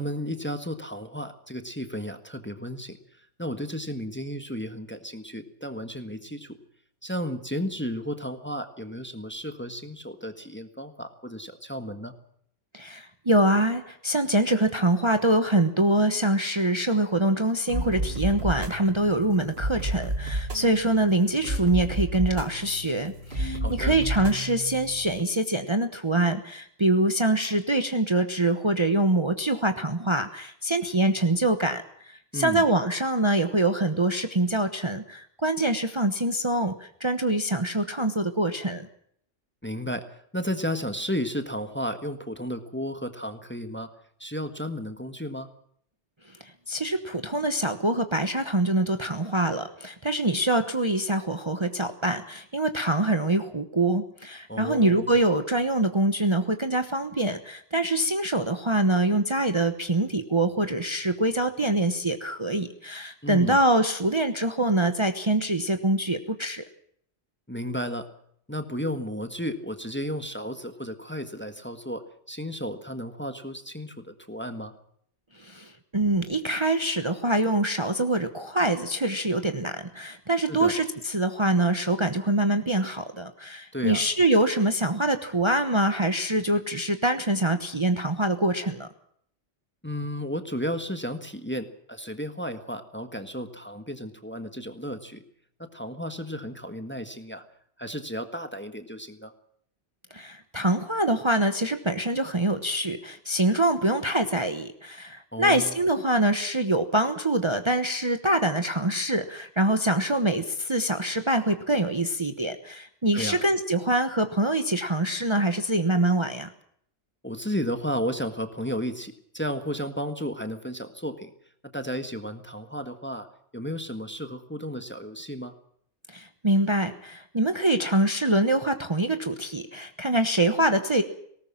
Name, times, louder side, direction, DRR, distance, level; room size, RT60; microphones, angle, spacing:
voice 1, 0.0-3.0 3.4-6.6 7.0-12.2 23.6-23.9 32.3-32.6 39.6-43.9 44.2-45.5 54.5-55.1 63.2-63.6 67.5-68.1 68.5-74.7 80.5-80.7 83.7-84.1 89.8-95.2 95.6-97.4 97.8-99.3 105.3-105.7 113.1-113.4 117.2-121.3 121.7-123.3 123.5-125.5, equal, 10° left, 8 dB, 1.5 m, -33 dB
voice 2, 12.7-38.9 46.7-66.6 75.4-88.9 100.1-116.5 126.1-131.0, right 1 dB, 25° right, 7 dB, 1.2 m, -24 dB
sound 1, 17.7-25.2, right 1 dB, 60° right, 2.6 m, -31 dB
19.5 x 18.5 x 7.4 m, 0.66 s
omnidirectional pair, 1.2 m